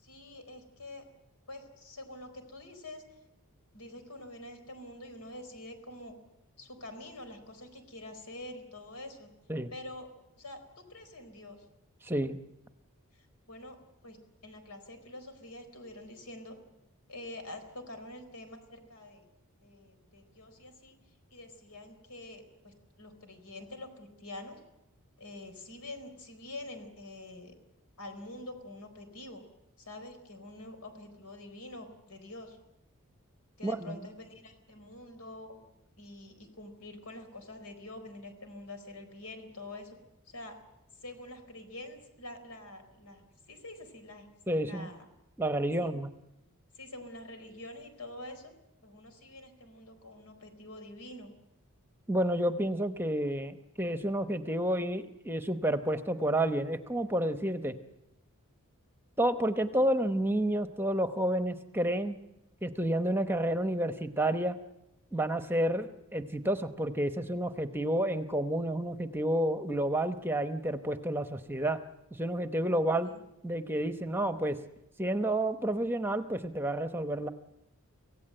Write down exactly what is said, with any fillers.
Sí, es que, pues, según lo que tú dices, dices que uno viene de este mundo y uno decide como su camino, las cosas que quiere hacer y todo eso. Sí, Pero, o sea, ¿tú crees en Dios? sí, Bueno, pues en la clase de filosofía estuvieron diciendo, eh, a- tocaron el tema acerca de, de- de Dios y así, y decían que pues, los creyentes, los cristianos, eh, sí, ven, sí vienen eh, al mundo con un objetivo, ¿sabes? Que es un objetivo divino de Dios, que de bueno, pronto es venir a este mundo y, y cumplir con las cosas de Dios, venir a este mundo a hacer el bien y todo eso. O sea, según las creencias, la, la, la, sí se dice así, la, sí, sí, la, la sí, pues, religión, sí, según las religiones y todo eso, pues uno sí viene a este mundo con un objetivo divino. bueno, yo pienso que, que es un objetivo y, y superpuesto por alguien. Es como por decirte, todo, porque todos los niños, todos los jóvenes creen que estudiando una carrera universitaria van a ser exitosos, porque ese es un objetivo en común, es un objetivo global que ha interpuesto la sociedad. Es un objetivo global de que dice, no, pues siendo profesional, pues se te va a resolver la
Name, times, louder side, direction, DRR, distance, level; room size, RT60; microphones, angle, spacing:
voice 1, 0.0-1.1 1.5-3.0 3.7-6.2 6.6-9.3 9.7-10.1 10.4-11.6 13.1-13.8 14.0-14.2 14.4-16.6 17.1-19.3 19.6-21.0 21.3-24.6 25.2-27.5 28.0-29.4 29.8-32.6 33.6-35.6 36.0-40.0 40.3-40.6 41.0-44.3 44.6-45.1 45.8-45.9 46.7-48.5 48.8-51.3 72.7-73.2, left 1 dB, 90° left, 8 dB, 4.3 m, -46 dB
voice 2, 12.0-12.4 33.6-34.0 44.5-44.9 45.4-46.1 52.1-57.7 59.2-62.2 62.6-64.6 65.1-71.8 72.1-73.1 73.4-74.6 75.0-77.3, right 1 dB, 10° right, 9 dB, 0.9 m, -30 dB
25.5 x 16.5 x 7.8 m, 0.90 s
head